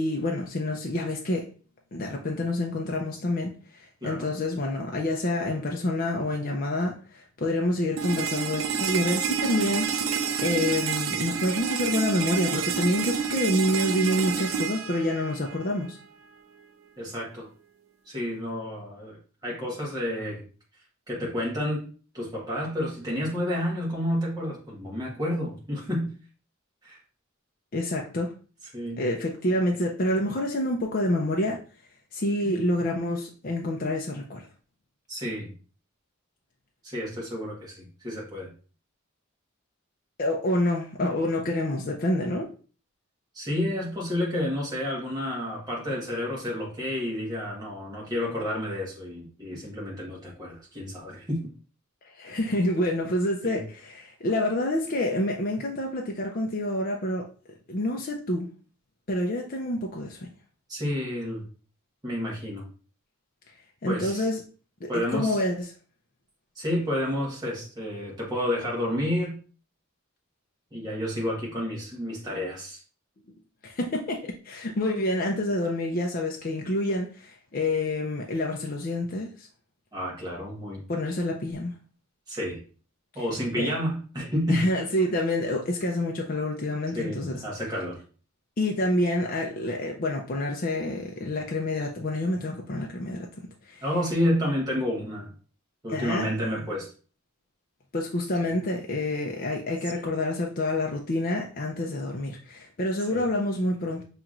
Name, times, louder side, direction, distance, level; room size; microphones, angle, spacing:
voice 1, 0.0-1.5 1.9-9.9 10.4-16.0 27.7-28.3 29.0-31.6 32.1-34.5 40.2-42.5 52.2-57.3 57.7-58.5 59.1-60.3 63.8-64.4 64.8-65.7 73.6-79.5 80.9-81.7 83.6-83.7 84.5-87.4 88.6-93.3 93.7-93.8 95.9-96.3 97.9-104.0, left 1 dB, 40° left, 0.5 m, -27 dB
sound 1, 8.0-15.9, right 7 dB, 70° right, 0.5 m, -29 dB
voice 2, 17.0-17.5 18.1-20.4 21.1-21.9 22.1-26.1 26.8-27.0 28.7-29.0 32.4-32.5 35.1-35.5 36.8-38.5 43.3-51.5 53.4-53.6 60.7-61.5 62.0-62.6 63.9-64.3 64.9-65.4 66.5-69.4 70.7-72.8 79.9-80.8 82.3-82.6 83.1-84.7 86.9-88.0 93.8-95.3 95.8-96.9 98.4-98.5 100.0-100.1 103.1-103.2, left 1 dB, 20° right, 1.3 m, -30 dB
5.7 x 3.0 x 2.4 m
head